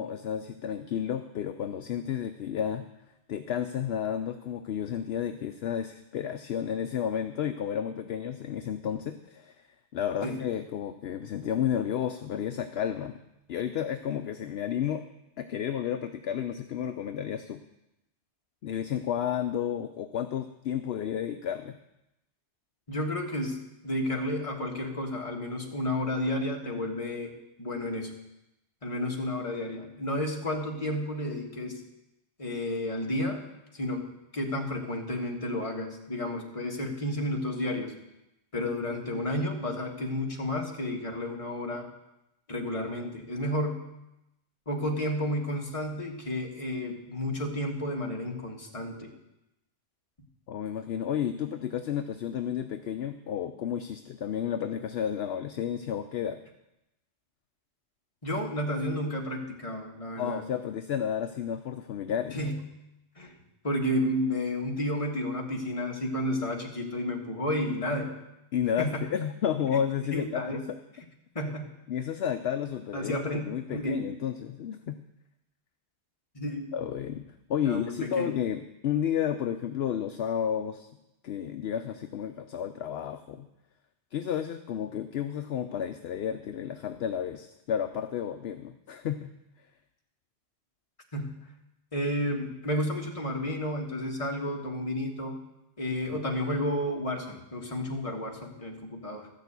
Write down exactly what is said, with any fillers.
estás así tranquilo, pero cuando sientes de que ya te cansas nadando, es como que yo sentía de que esa desesperación en ese momento, y como era muy pequeño en ese entonces, la verdad es que como que me sentía muy nervioso, perdía esa calma. Y ahorita es como que se me animo a querer volver a practicarlo y no sé qué me recomendarías tú. ¿De vez en cuando o cuánto tiempo debería dedicarle? Yo creo que es dedicarle a cualquier cosa, al menos una hora diaria te vuelve bueno en eso. Al menos una hora diaria. No es cuánto tiempo le dediques eh, al día, sino qué tan frecuentemente lo hagas. Digamos, puede ser quince minutos diarios, pero durante un año vas a ver que es mucho más que dedicarle una hora regularmente. Es mejor poco tiempo muy constante que eh, mucho tiempo de manera inconstante. O me imagino, oye, ¿y tú practicaste natación también de pequeño? ¿O cómo hiciste? ¿También la practicaste en la adolescencia o qué edad? Yo natación nunca he practicado, la Ah, o verdad. sea, aprendiste a nadar así, no es por tus familiares. Porque me- un tío me tiró a una piscina así cuando estaba chiquito y me empujó y nada. Y nadaste. No, eso sí le Y nada. pasa. Y eso es adaptado a la Así supervivencia desde muy pequeño, aprendí. entonces. Ah, Sí, bueno. Oye, y estaba muy así como pequeño. que un día, por ejemplo, los sábados, que llegas así como que cansado del trabajo, que eso a veces como que, ¿qué buscas como para distraerte y relajarte a la vez? Claro, aparte de dormir, ¿no? Eh, me gusta mucho tomar vino, entonces salgo, tomo un vinito. Eh, o también juego Warzone. Me gusta mucho jugar Warzone en el computador.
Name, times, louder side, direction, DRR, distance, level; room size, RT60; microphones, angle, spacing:
voice 1, 0.0-2.9 3.3-9.7 9.9-13.2 13.5-15.0 15.4-17.6 18.6-21.8 50.5-56.4 60.2-62.4 68.5-70.8 71.9-75.0 76.7-80.9 81.2-83.5 84.1-89.3 96.1-96.2, left 9 dB, 65° left, 8 dB, 0.8 m, -32 dB
voice 2, 22.9-27.3 27.6-28.1 28.8-31.8 32.4-33.4 33.7-34.1 34.3-37.9 38.5-41.9 42.5-43.8 44.7-49.1 58.2-60.4 62.3-62.6 63.2-63.4 63.6-68.1 68.8-69.1 70.1-70.7 71.4-71.7 72.9-73.4 73.7-74.0 76.3-76.7 77.6-78.3 91.1-91.4 91.9-95.4 95.8-99.3, left 1 dB, 30° left, 0 dB, 1.8 m, -31 dB
13.0 x 6.7 x 8.2 m, 0.89 s
omnidirectional pair, 1.2 m